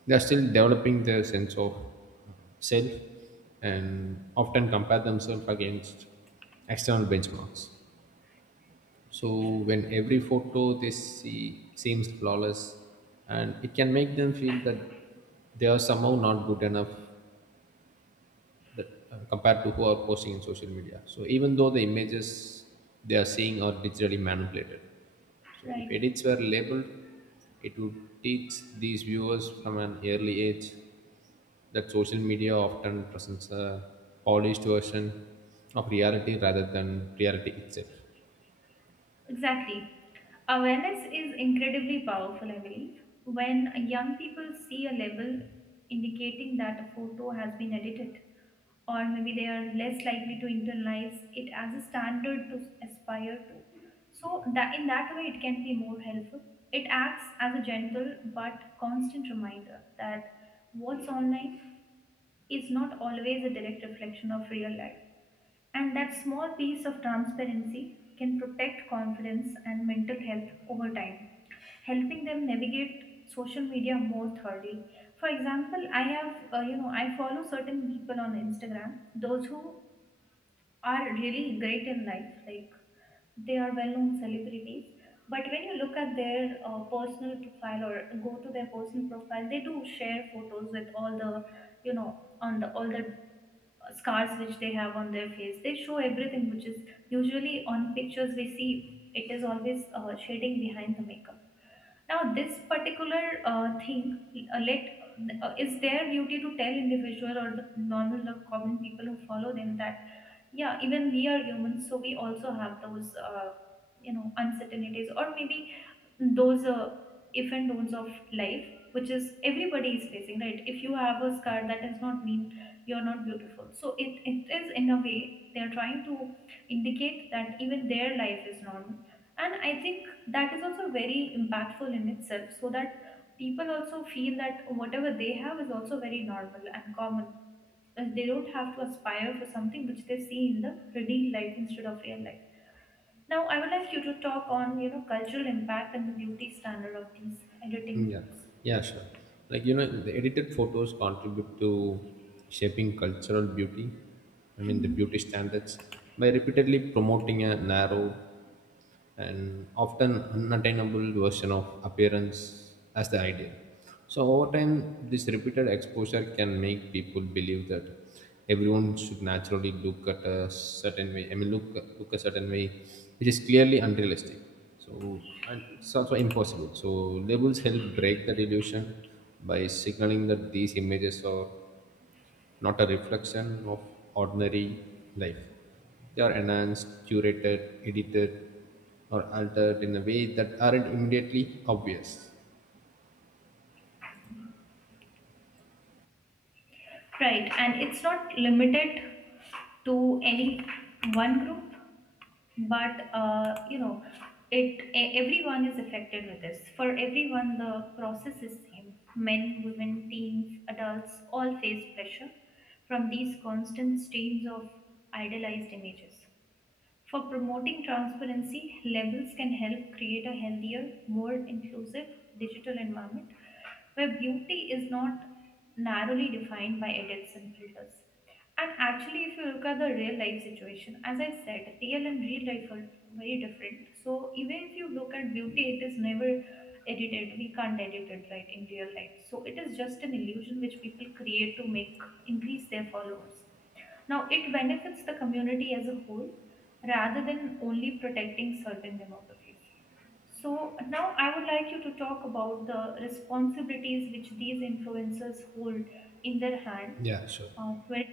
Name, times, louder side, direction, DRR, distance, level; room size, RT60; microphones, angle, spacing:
voice 1, 0.1-1.8 2.3-2.4 2.6-3.0 3.6-5.9 6.7-7.7 9.1-12.7 13.3-14.8 15.5-16.9 18.7-22.6 23.0-24.8 25.9-26.9 27.6-28.0 28.2-30.7 31.7-33.8 34.3-35.1 35.7-37.8 147.9-148.2 148.6-149.0 149.5-152.0 152.5-153.9 154.6-155.8 156.2-158.2 159.2-162.6 162.9-163.5 163.9-167.8 168.2-174.4 174.9-175.6 175.9-178.9 179.4-181.5 182.6-183.8 184.1-184.8 185.2-185.3 186.2-188.3 189.1-192.3 257.0-257.5, right 3 dB, 40° right, 10 dB, 0.8 m, -28 dB
voice 2, 25.4-26.0 39.3-43.0 43.3-45.5 45.9-48.2 48.9-53.9 54.2-56.4 56.7-60.3 60.7-61.7 62.5-65.0 65.7-73.0 73.4-79.8 80.8-82.7 83.1-93.2 93.8-101.4 101.6-113.6 114.0-115.9 116.2-117.0 117.3-137.4 138.0-142.9 143.3-148.1 154.6-155.1 155.9-156.2 175.2-176.0 177.8-178.1 178.6-178.7 184.7-184.8 194.0-194.5 196.7-201.9 202.6-214.7 215.1-216.1 217.1-225.3 225.8-227.9 228.3-243.3 243.8-246.4 246.8-249.5 250.4-257.0 257.6-258.0, equal, ahead, 5 dB, 0.6 m, -33 dB
22.0 x 18.0 x 3.7 m, 1.5 s
head